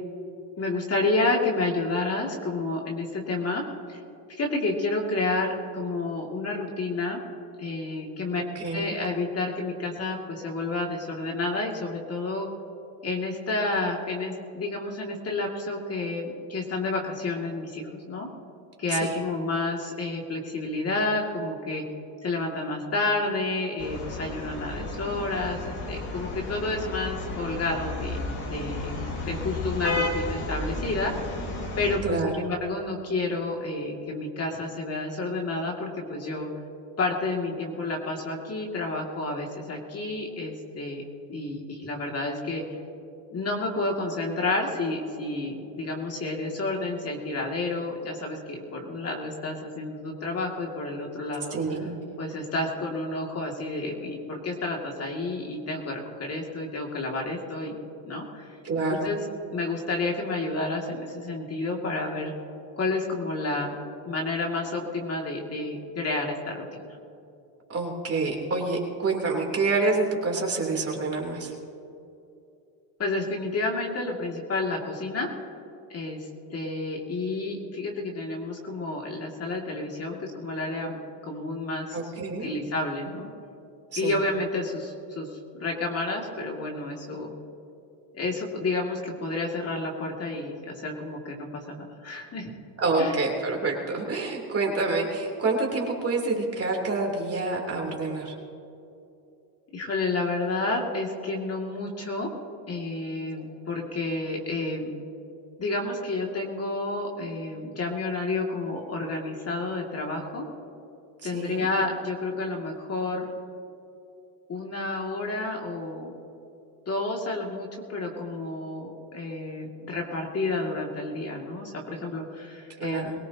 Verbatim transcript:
Me gustaría que me ayudaras como en este tema. Fíjate que quiero crear como una rutina, eh, que me ayude Okey. a evitar que mi casa, pues, se vuelva desordenada y sobre todo en esta en es digamos, en este lapso que que están de vacaciones mis hijos, ¿no? Que hay Sí. como más, eh, flexibilidad, como que se levantan más tarde, eh, desayunan a deshoras, este, como que todo es más holgado de de de justo una rutina establecida, pero, pues, sin Claro. embargo, no quiero, eh, que mi casa se vea desordenada porque, pues, yo parte de mi tiempo la paso aquí, trabajo a veces aquí, este, y y la verdad es que no me puedo concentrar si si, digamos, si hay desorden, si hay tiradero. Ya sabes que por un lado estás haciendo tu trabajo y por el otro lado, Sí. pues, estás con un ojo así de: "¿Y por qué está la taza ahí? Y tengo que recoger esto, y tengo que lavar esto", y ¿no? Entonces, Claro. me gustaría que me ayudaras en ese sentido para ver cuál es como la manera más óptima de de crear esta rutina. Okey. Oye, cuéntame, ¿qué áreas de tu casa se desordenan más? Pues, definitivamente lo principal, la cocina, este, y fíjate que tenemos como la sala de televisión, que es como el área común más Okey. utilizable, ¿no? Y Sí. obviamente sus sus recámaras, pero bueno, eso eso digamos que podría cerrar la puerta y hacer como que no pasa nada. Okey, perfecto. Cuéntame, ¿cuánto tiempo puedes dedicar cada día a ordenar? Híjole, la verdad es que no mucho, eh, porque, em, digamos que yo tengo, eh, ya mi horario como organizado de trabajo. Sí. Tendría, yo creo que a lo mejor una hora o dos a lo mucho, pero como, eh, repartida durante el día, ¿no? O sea, por ejemplo, em Claro.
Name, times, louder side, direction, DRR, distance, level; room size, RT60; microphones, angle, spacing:
voice 1, 0.6-4.0 4.3-7.2 7.6-8.4 8.7-12.5 13.0-18.3 18.8-21.8 22.2-28.2 28.5-28.9 29.3-31.1 31.8-36.5 37.0-41.0 41.3-42.8 43.3-51.6 52.2-57.8 58.1-58.5 58.9-59.2 59.5-62.3 62.8-67.0 73.0-75.3 75.9-82.0 82.4-83.3 84.0-87.3 88.1-92.5 93.0-93.2 99.7-102.3 102.7-104.9 105.6-110.5 111.2-113.3 114.5-116.1 116.9-123.1, left 2 dB, 30° left, 0 dB, 2.4 m, -30 dB
voice 2, 8.5-8.9 18.9-19.2 32.0-32.4 51.5-52.0 58.6-59.1 67.7-71.5 81.9-82.5 83.9-84.1 92.8-98.3 111.2-111.7 122.8-123.1, right 3 dB, 30° right, 0 dB, 3.3 m, -27 dB
sound 1, 23.8-32.0, left 2 dB, 55° left, 4.1 m, -33 dB
23.0 x 17.0 x 2.9 m, 2.7 s
supercardioid pair, 105°, 47 cm